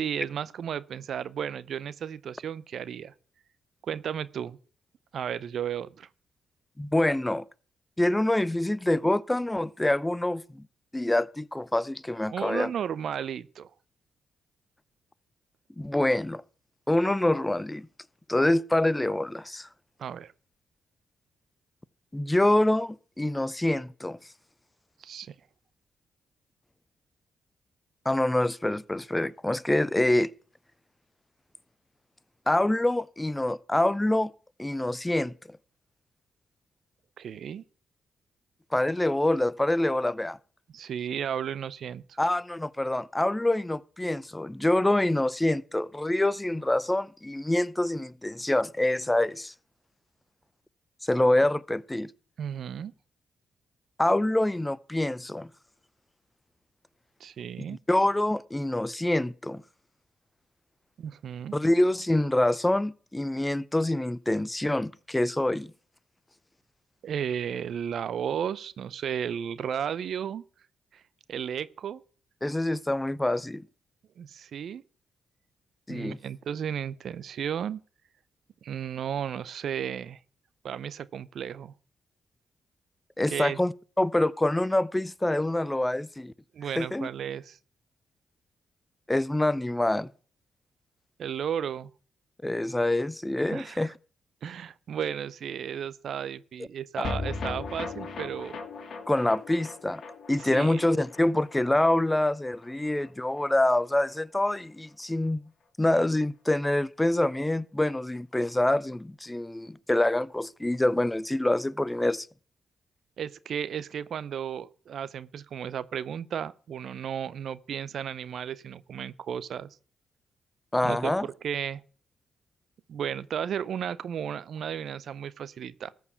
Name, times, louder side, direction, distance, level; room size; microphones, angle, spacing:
voice 1, 0.0-3.1 3.8-4.6 5.1-6.1 12.3-13.7 20.0-20.3 25.0-25.3 37.2-37.6 40.7-42.2 52.4-52.9 57.2-57.8 61.0-61.5 67.0-70.4 70.9-71.0 71.3-72.0 74.2-74.8 75.9-77.8 78.6-80.2 80.6-81.7 83.3-83.6 86.5-87.6 91.2-91.9 93.5-93.9 94.4-98.6 100.5-100.8 113.2-119.7 120.8-121.8 122.9-125.9, right 8 dB, 70° right, 0.6 m, -34 dB
voice 2, 6.8-7.4 8.0-10.6 10.9-12.7 15.8-16.4 16.9-17.9 18.3-19.7 22.1-24.2 28.0-30.3 32.5-34.3 34.6-35.6 38.7-40.4 42.2-49.5 51.0-52.1 54.0-55.5 57.7-59.6 61.5-65.7 72.4-73.6 75.9-76.2 83.2-86.3 86.8-87.1 89.1-90.1 92.4-93.9 97.0-97.1 99.1-100.0 100.3-105.5 105.8-112.3 120.7-121.3, left 1 dB, 15° left, 0.6 m, -26 dB
sound 1, 97.0-103.5 103.7-103.8 104.1-104.2, left 4 dB, 60° left, 2.0 m, -38 dB
13.5 x 4.7 x 8.1 m
supercardioid pair, 45°, 0 cm